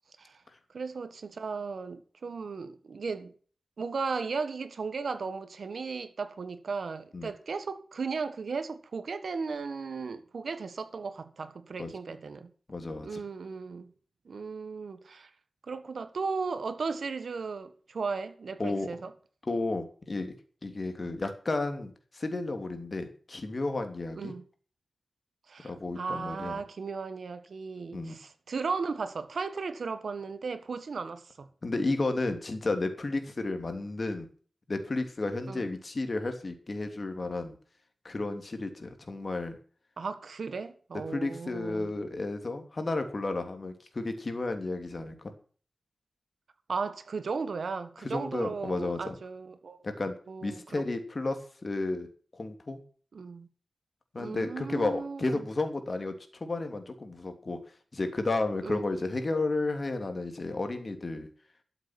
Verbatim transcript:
그래서 진짜 좀 이게 뭔가 이야기 전개가 너무 재미있다 보니까 음. 그러니까 계속 그냥 그게 계속 보게 되는 보게 됐었던 것 같아, 그 맞아. 브레이킹 배드는. 맞아, 맞아. 음음. 음. 음. 그렇구나. 또 어떤 시리즈 좋아해? 오, 넷플릭스에서? 또 이, 이게 그 약간 스릴러물인데 기묘한 이야기라고 음. 있단 말이야. 아, 기묘한 이야기. 음. 들어는 봤어. 타이틀을 들어봤는데 보진 않았어. 근데 이거는 진짜 넷플릭스를 만든 넷플릭스가 현재 응. 위치를 할 수 있게 해줄 만한 그런 시리즈야. 정말 아, 그래? 어. 넷플릭스에서 하나를 골라라 하면 기- 그게 기묘한 이야기지 않을까? 아, 그 정도야. 그 그 정도야. 어, 맞아, 정도로 맞아. 아주 어, 약간 어, 그렇 미스테리 플러스 공포? 음. 그런데 그렇게 막 계속 음. 무서운 것도 아니고 초- 초반에만 조금 무섭고 이제 그 다음에 그런 걸 음. 이제 해결을 해 나는 이제 어린이들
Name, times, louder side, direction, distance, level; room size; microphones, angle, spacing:
voice 1, 0.7-3.3 3.8-12.5 13.0-13.9 14.2-15.3 15.6-19.1 21.0-21.1 24.1-24.4 25.5-31.5 35.5-35.7 40.0-41.9 46.7-49.8 50.3-50.8 53.1-53.5 54.2-55.4 58.6-58.9, right 4 dB, 80° right, 1.5 m, -36 dB
voice 2, 12.7-13.2 18.6-18.9 19.5-20.3 20.6-24.3 25.6-26.6 27.9-28.2 31.6-34.3 34.7-37.6 38.0-39.6 41.1-45.1 48.0-49.2 49.8-50.2 50.4-52.1 52.3-52.8 54.1-57.6 57.9-61.3, left 2 dB, 45° left, 3.0 m, -32 dB
12.5 x 8.1 x 6.1 m
wide cardioid pair, 70°, 0 cm